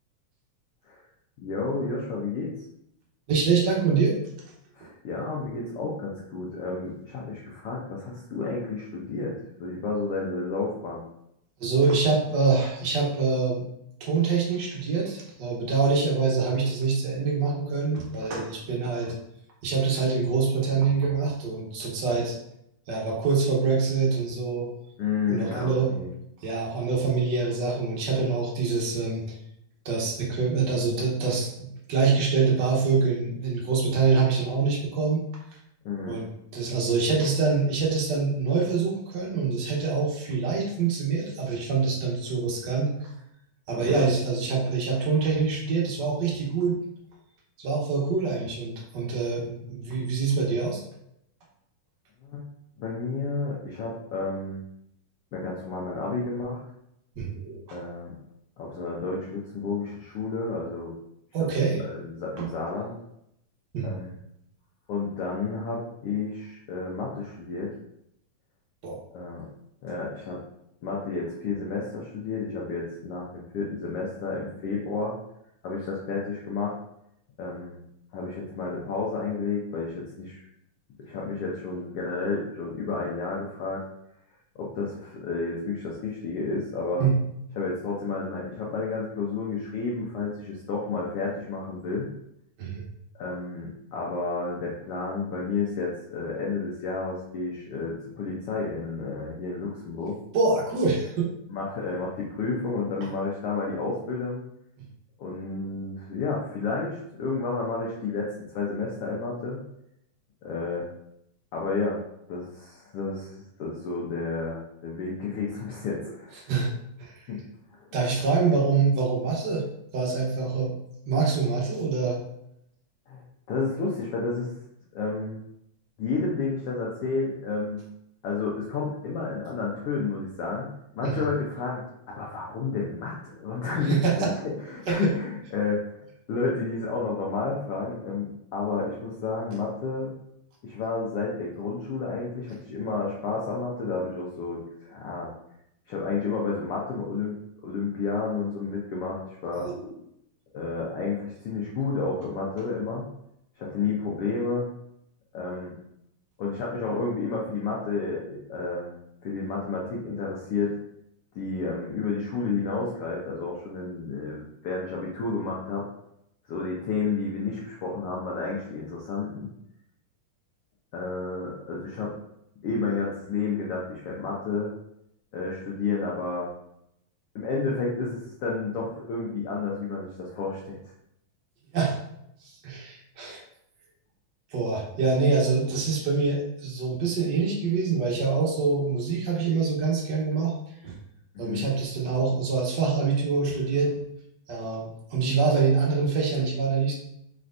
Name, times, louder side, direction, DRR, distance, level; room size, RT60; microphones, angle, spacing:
voice 1, 1.4-2.5 4.7-11.0 25.0-26.1 35.8-36.2 43.7-44.0 52.2-52.5 52.8-54.6 55.3-56.6 57.7-58.1 58.6-60.9 61.4-61.5 61.8-62.9 63.8-64.2 64.9-67.7 69.1-69.5 69.8-70.4 70.8-75.1 75.6-76.7 77.4-77.8 78.1-80.4 81.0-83.8 84.5-87.0 87.6-92.1 93.1-100.2 101.5-104.4 105.2-109.6 110.4-110.9 111.5-112.0 112.3-116.4 117.3-117.4 117.8-117.9 123.1-124.5 124.9-125.4 126.0-127.8 128.2-134.3 134.6-135.8 136.3-140.1 140.6-145.3 145.9-147.4 147.6-149.7 150.5-153.1 153.6-154.7 155.3-155.8 156.4-158.9 159.2-160.8 161.3-165.9 166.5-169.5 170.9-172.1 172.6-174.7 175.3-176.5 177.3-180.8 191.3-191.7, left 4 dB, 80° left, -3 dB, 1.3 m, -31 dB
voice 2, 3.3-4.1 11.6-13.7 14.0-19.1 19.6-22.4 22.9-24.7 25.3-25.9 26.4-29.3 29.8-35.2 36.1-43.1 43.7-46.8 47.6-50.8 57.2-57.6 61.3-61.8 62.4-62.5 63.7-63.9 68.8-69.0 87.0-87.1 92.6-92.8 100.3-101.3 103.0-103.1 116.5-116.7 117.0-117.3 117.9-119.7 119.9-120.8 121.1-122.2 131.0-131.1 133.8-134.3 134.9-135.1 149.5-149.8 181.7-182.0 182.4-183.4 184.5-190.5 190.8-191.0 191.4-193.9 194.5-196.9, right 4 dB, 75° right, -3 dB, 1.0 m, -25 dB
4.4 x 4.3 x 2.6 m, 0.78 s
omnidirectional pair, 3.5 m